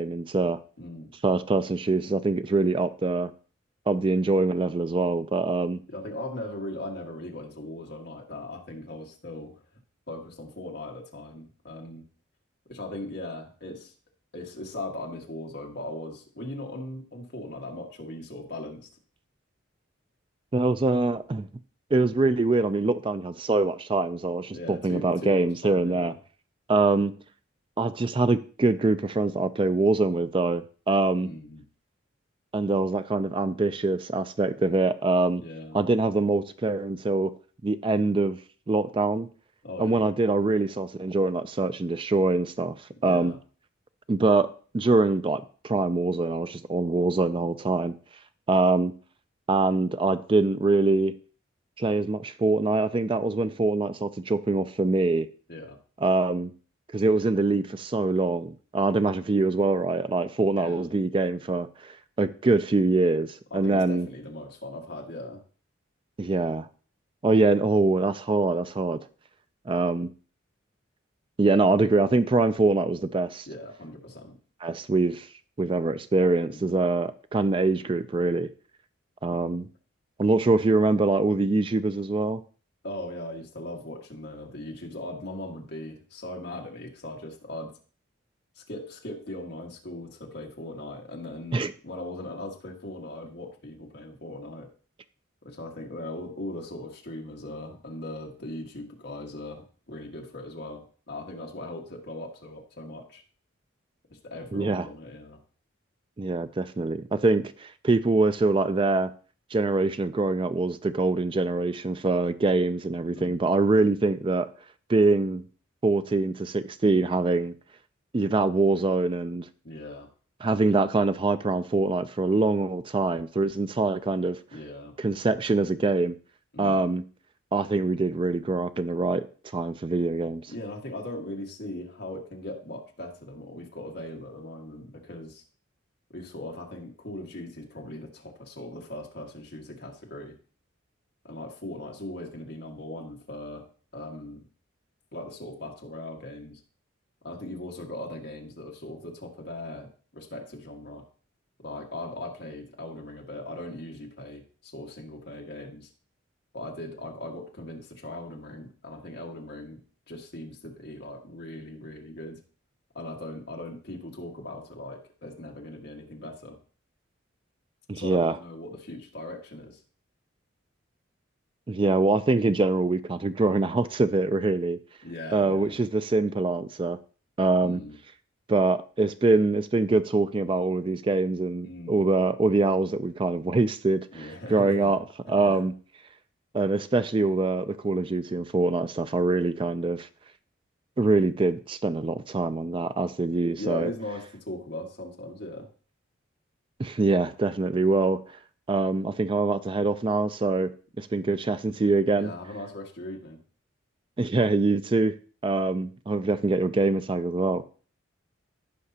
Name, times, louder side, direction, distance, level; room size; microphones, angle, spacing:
voice 1, 0.0-0.6 1.2-3.3 3.9-5.8 20.5-21.5 21.9-26.1 26.7-27.1 27.8-31.3 32.5-35.4 35.7-37.3 37.6-38.4 38.7-39.3 39.8-42.7 43.0-43.3 44.1-44.5 44.7-47.9 48.5-48.9 49.5-51.1 51.8-55.3 56.0-56.5 56.9-64.1 66.2-66.7 67.2-69.0 69.7-70.1 71.4-73.5 74.6-75.3 75.6-78.5 79.2-79.7 80.2-82.4 91.5-91.7 104.5-104.9 106.2-109.1 109.5-114.5 114.9-115.4 115.8-117.5 118.1-119.5 120.4-124.4 125.0-126.1 126.6-127.0 127.5-129.2 129.5-130.5 167.9-168.4 171.7-174.8 175.3-177.0 177.4-177.8 178.5-185.0 185.3-185.7 186.5-190.1 191.0-193.9 196.8-198.2 198.7-200.7 201.0-202.3 204.2-205.1 205.4-207.7, right 3 dB, 25° right, 0.3 m, -24 dB
voice 2, 0.8-1.1 5.9-9.6 10.1-12.1 12.7-13.9 14.3-18.9 24.5-26.1 31.2-31.6 35.4-35.8 39.6-40.0 43.0-43.4 55.5-55.8 60.5-60.9 63.5-65.4 73.5-74.4 76.5-76.8 79.4-79.6 82.8-87.7 88.5-94.7 95.4-103.2 104.1-105.4 113.1-113.4 119.6-120.1 124.5-124.9 126.5-126.9 130.5-135.4 136.1-140.3 141.2-143.6 143.9-144.4 145.1-146.6 147.2-151.0 151.6-155.9 156.5-159.8 160.1-162.4 162.9-166.6 167.9-169.8 175.0-175.8 177.6-178.0 181.6-182.0 184.1-185.0 185.3-185.6 193.6-195.7 202.2-203.4, left 1 dB, 55° left, 1.7 m, -39 dB
14.5 x 5.6 x 2.8 m
head